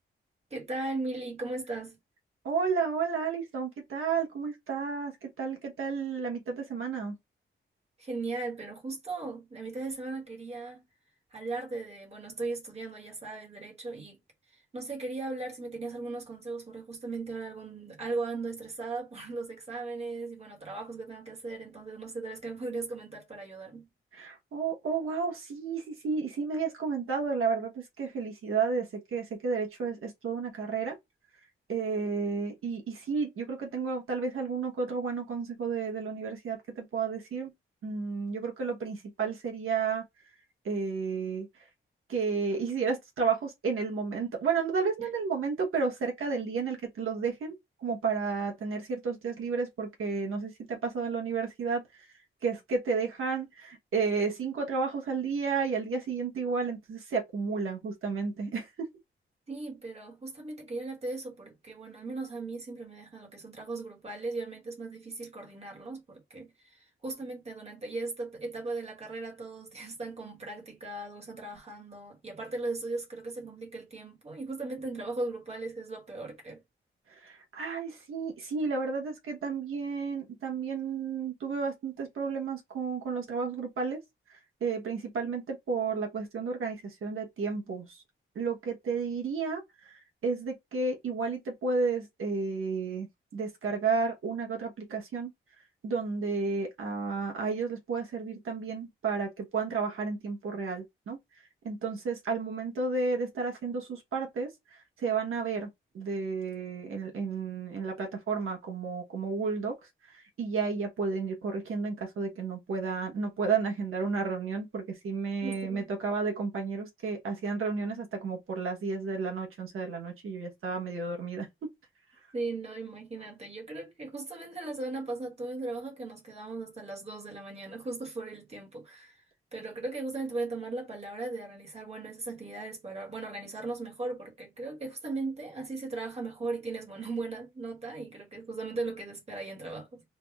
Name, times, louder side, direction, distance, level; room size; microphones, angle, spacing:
voice 1, 0.5-2.0 8.0-10.8 11.3-14.2 14.5-23.9 45.0-45.1 59.5-76.6 115.4-115.9 122.3-129.2 129.5-140.0, right 3 dB, 30° right, 1.1 m, -38 dB
voice 2, 2.4-7.1 24.1-30.9 31.7-37.5 37.8-40.0 40.6-41.5 42.1-47.6 47.8-51.8 52.4-58.9 77.1-84.0 84.6-88.0 88.3-93.1 93.3-95.3 95.8-101.2 101.6-105.7 105.9-109.8 110.1-121.7, right 5 dB, 80° right, 1.2 m, -32 dB
3.4 x 2.2 x 3.4 m
wide cardioid pair, 160°, 21 cm